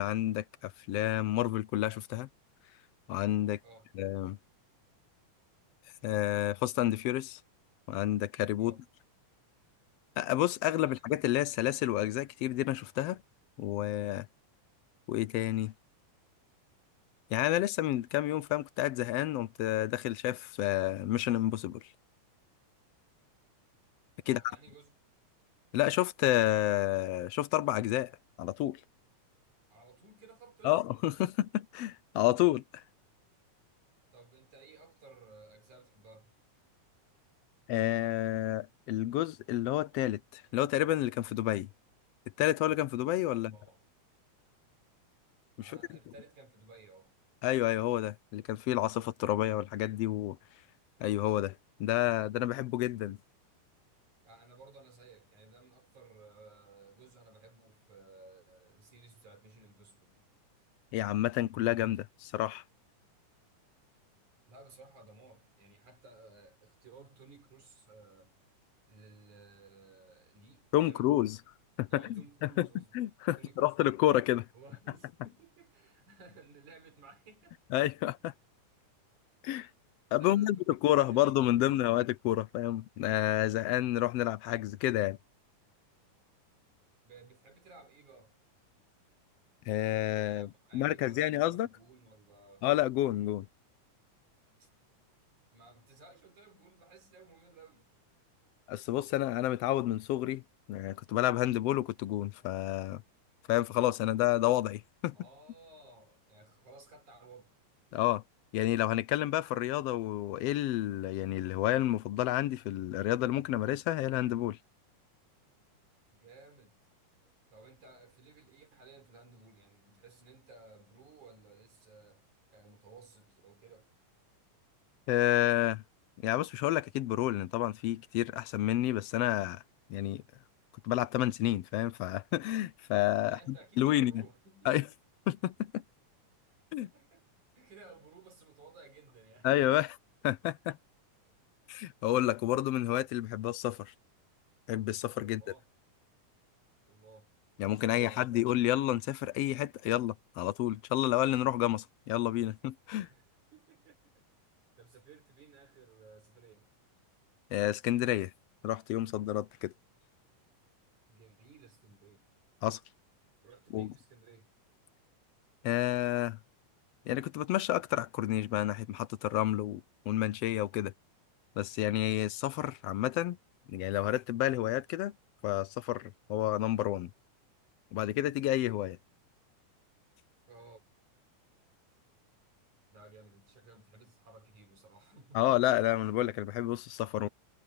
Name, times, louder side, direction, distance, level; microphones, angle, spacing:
voice 1, 0.0-2.3 3.1-3.6 4.0-4.4 6.0-7.4 7.9-8.7 10.2-13.2 13.6-14.3 15.1-15.7 17.3-21.8 24.3-24.4 25.7-28.1 28.4-28.8 30.6-32.8 37.7-41.7 42.4-43.5 45.6-45.7 47.4-50.4 51.0-51.5 51.8-53.2 60.9-62.6 70.7-71.4 71.8-72.0 72.4-72.7 72.9-74.5 77.7-78.3 79.4-79.7 80.1-85.2 89.7-90.5 90.7-91.7 92.6-93.5 98.7-100.4 100.7-103.0 103.5-105.1 107.9-108.2 108.5-114.6 125.1-125.8 126.2-129.6 129.9-130.2 130.8-133.4 133.8-134.1 134.6-134.9 135.3-135.8 136.7-136.9 139.4-139.9 140.2-140.8 141.7-143.9 144.7-145.4 147.6-153.1 157.5-158.3 158.6-159.7 162.6-162.8 163.7-163.9 165.6-166.4 167.1-170.9 171.6-173.4 173.7-175.1 175.4-177.1 177.9-179.0 185.3-187.3, left 15 dB, 90° left, 1.3 m, -30 dB
voice 2, 24.2-25.0 29.7-30.8 34.1-36.3 43.3-43.9 45.6-47.2 54.2-60.3 64.5-68.4 68.9-71.4 71.9-72.9 73.4-73.9 74.5-77.6 79.7-79.8 80.2-82.1 87.0-88.4 90.3-92.7 94.6-94.7 95.5-97.9 105.1-107.6 116.1-116.8 117.5-123.9 133.2-134.9 136.5-136.6 136.9-137.3 137.6-139.7 145.2-145.7 146.9-147.3 147.8-148.4 153.1-154.5 154.8-156.7 161.1-162.3 163.4-164.5 180.5-180.8 182.9-185.5, right 3 dB, 65° right, 5.6 m, -57 dB
omnidirectional pair, 3.7 m